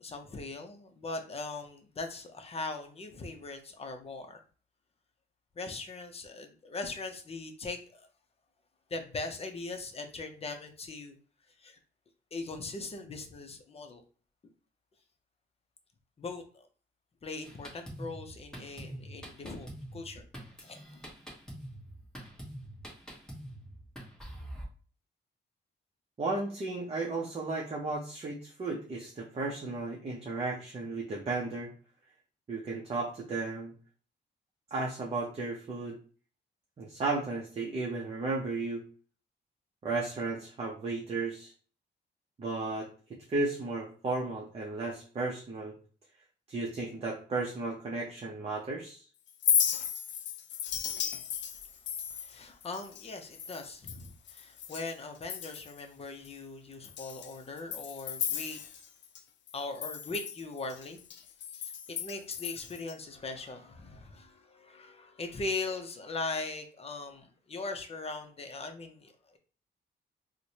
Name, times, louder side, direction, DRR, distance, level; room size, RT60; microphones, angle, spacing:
voice 1, 0.0-4.4 5.6-8.1 8.9-11.2 11.6-11.8 12.3-14.0 16.2-16.7 17.2-20.2 20.6-21.0 52.1-58.6 59.5-61.0 61.6-69.4, left 3 dB, 35° left, 5 dB, 0.6 m, -40 dB
Drum kit, 17.4-24.7, right 1 dB, 5° left, 1.1 m, -45 dB
voice 2, 26.2-31.7 32.5-33.7 34.7-36.0 36.8-38.8 39.8-41.5 42.4-42.9 43.3-45.8 46.5-49.0, right 3 dB, 35° right, -2 dB, 0.6 m, -34 dB
Chink clink, 49.3-54.9 55.2-55.8 56.2-56.3 56.8-59.2 59.5-62.9, left 8 dB, 85° left, 0.4 m, -35 dB
4.5 x 2.1 x 2.7 m, 0.41 s
wide cardioid pair, 135°, 18 cm